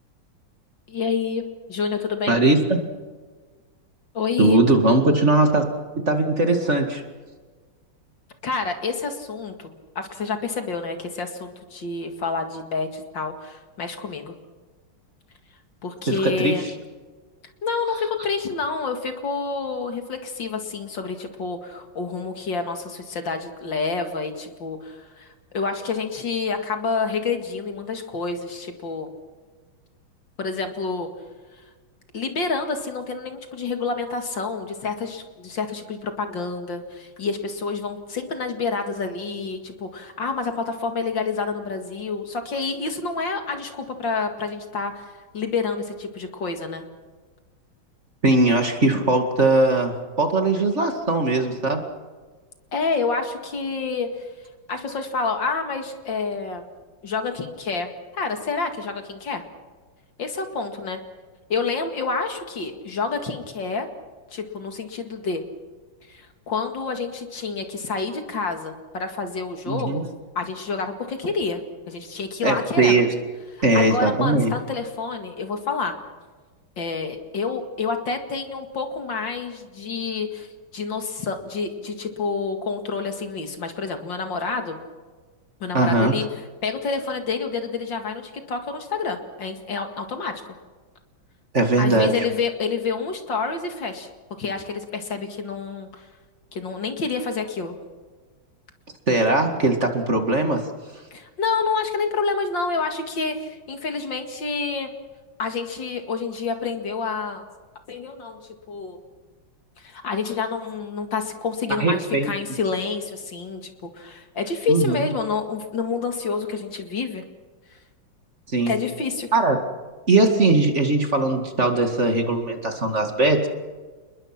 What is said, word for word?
E aí, Júnior, tudo bem? Larissa, Oi. tudo. Vamos continuar nossa que estava interessante. Cara, esse assunto, acho que você já percebeu, né? Que esse assunto de falar de bet e tal mexe comigo. Você fica Porque. triste? Não, não fico triste, não. Eu fico reflexiva, assim, sobre, tipo, o rumo que a nossa sociedade leva e, tipo, eu acho que a gente acaba regredindo em muitas coisas, tipo, por exemplo. Liberando assim, não tendo nenhum tipo de regulamentação de certas, de certo tipo de propaganda. E as pessoas vão sempre nas beiradas ali, tipo, ah, mas a plataforma é legalizada no Brasil. Só que aí isso não é a desculpa pra, pra gente estar liberando esse tipo de coisa, né? Sim, acho que falta falta legislação mesmo, sabe? É, eu acho que as pessoas falam, ah, mas é, joga quem quer. Cara, será que joga quem quer? Esse é o ponto, né? Eu lembro, eu acho que joga quem quer, tipo, no sentido de quando a gente tinha que sair de casa para fazer o jogo, Uhum. a gente jogava porque queria. A gente tinha que ir É, lá querendo. ter- é, Agora, mano, você tá no exatamente. telefone, eu vou falar. É, eu, eu até tenho um pouco mais de, de noção, de, de tipo, controle assim nisso. Mas, por exemplo, meu namorado, meu namorado, Aham. ele pega o telefone dele, o dedo dele já vai no TikTok ou no Instagram. É, é automático. É Às vezes verdade. ele vê, ele vê um stories e fecha, porque acho que ele percebe que não, que não nem queria fazer aquilo. Será que ele tá com problemas? Não, não acho que nem problemas, não. Eu acho que, infelizmente, a gente hoje em dia aprendeu a. Aprendeu não, tipo. A gente já não, não tá se A conseguindo mais ficar em refém. silêncio, assim, tipo. É difícil mesmo, Uhum. no, no mundo ansioso que a gente vive. É Sim. difícil. Cara, e assim, a gente falando de tal dessa regulamentação das bets.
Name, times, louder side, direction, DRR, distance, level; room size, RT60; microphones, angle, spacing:
voice 1, 0.9-2.4 4.1-4.6 8.4-9.7 10.0-14.3 15.8-16.6 17.6-29.1 30.4-31.1 32.1-46.8 52.7-54.3 54.7-56.6 57.0-59.4 60.2-61.0 61.5-63.9 64.3-65.4 66.1-70.0 70.4-71.6 71.9-73.0 73.5-76.0 76.8-84.8 85.6-86.2 86.6-90.4 91.8-94.1 94.4-96.1 96.5-97.8 101.1-104.9 105.4-107.5 107.9-108.4 108.7-109.0 109.8-117.2 118.7-119.3, left 4 dB, 60° left, 5 dB, 2.7 m, -28 dB
voice 2, 2.3-2.8 4.4-5.7 6.1-7.0 16.1-16.7 48.2-51.8 69.7-70.0 72.4-73.1 73.6-74.5 85.7-86.2 91.5-92.1 99.1-100.6 111.8-112.3 114.7-115.0 118.5-118.7 119.3-119.6 120.1-123.5, right 2 dB, 35° right, 4 dB, 2.3 m, -20 dB
29.0 x 21.0 x 5.9 m, 1.4 s
omnidirectional pair, 2.3 m